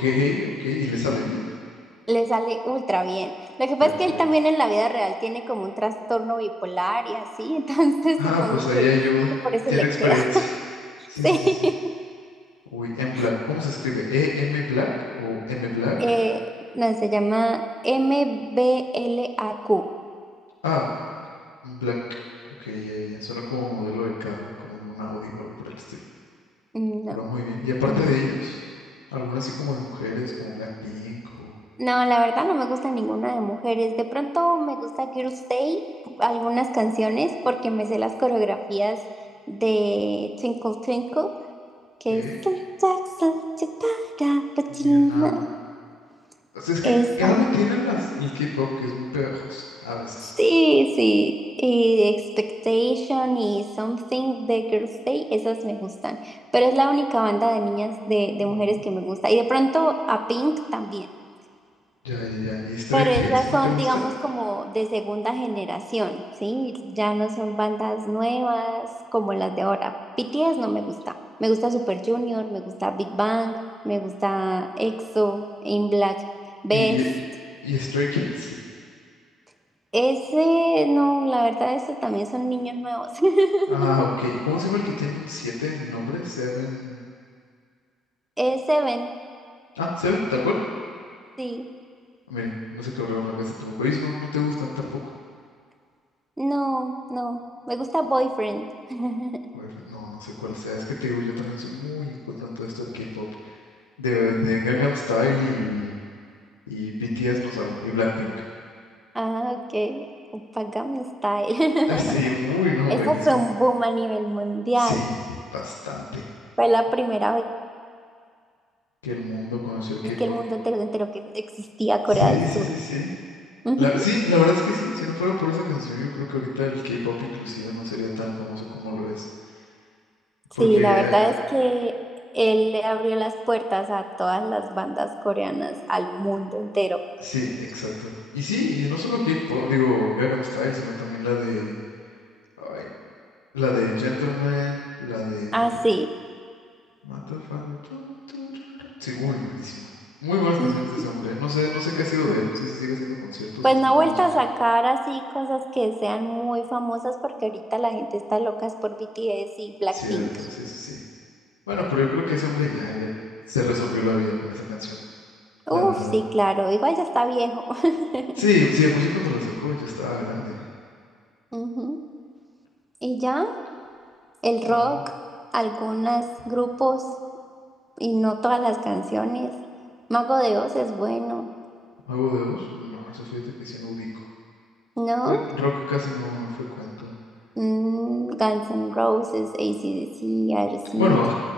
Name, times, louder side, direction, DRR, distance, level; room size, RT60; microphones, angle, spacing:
voice 1, 0.0-1.4 3.8-4.2 8.2-9.4 9.7-10.5 11.1-11.6 12.7-14.9 15.1-16.0 20.6-20.9 21.6-21.9 22.6-26.0 27.1-28.6 29.1-31.5 42.1-42.4 44.8-45.4 46.5-50.4 58.4-58.8 62.0-63.9 76.7-77.1 77.6-78.6 83.7-87.0 89.7-90.5 92.3-95.0 99.5-103.6 104.0-106.0 106.7-108.4 111.9-113.4 114.8-115.2 115.5-116.2 119.0-120.4 122.1-123.1 123.8-129.3 130.5-131.2 137.2-141.8 142.6-142.8 143.5-145.7 147.0-149.9 150.2-154.1 159.9-161.0 161.7-163.1 163.5-165.0 165.7-166.2 168.4-170.6 174.8-175.0 182.1-184.2 185.3-187.1 191.0-191.3, left 4 dB, 90° left, -3 dB, 0.8 m, -26 dB
voice 2, 2.1-3.3 3.6-8.9 9.5-10.4 11.2-11.9 16.0-16.4 16.7-19.9 26.7-27.2 27.9-28.0 31.8-39.0 39.5-41.3 42.0-45.4 46.8-47.4 50.4-61.1 62.9-71.1 71.4-73.6 73.8-76.2 76.6-77.0 79.9-83.9 88.4-89.1 91.4-91.7 96.4-97.4 97.7-99.4 104.2-104.5 109.1-110.1 110.3-112.3 112.9-115.0 116.6-117.4 120.0-121.4 121.8-122.6 123.6-124.0 130.6-132.0 132.3-137.0 145.5-146.1 150.6-150.7 153.6-160.5 165.7-168.5 171.5-172.0 173.0-173.6 174.4-175.1 175.5-177.1 178.0-179.6 180.1-181.5 185.0-185.4 187.6-191.3, right 1 dB, 10° right, 7 dB, 1.0 m, -23 dB
22.0 x 8.4 x 2.8 m, 2.1 s
hypercardioid pair, 50°, 0 cm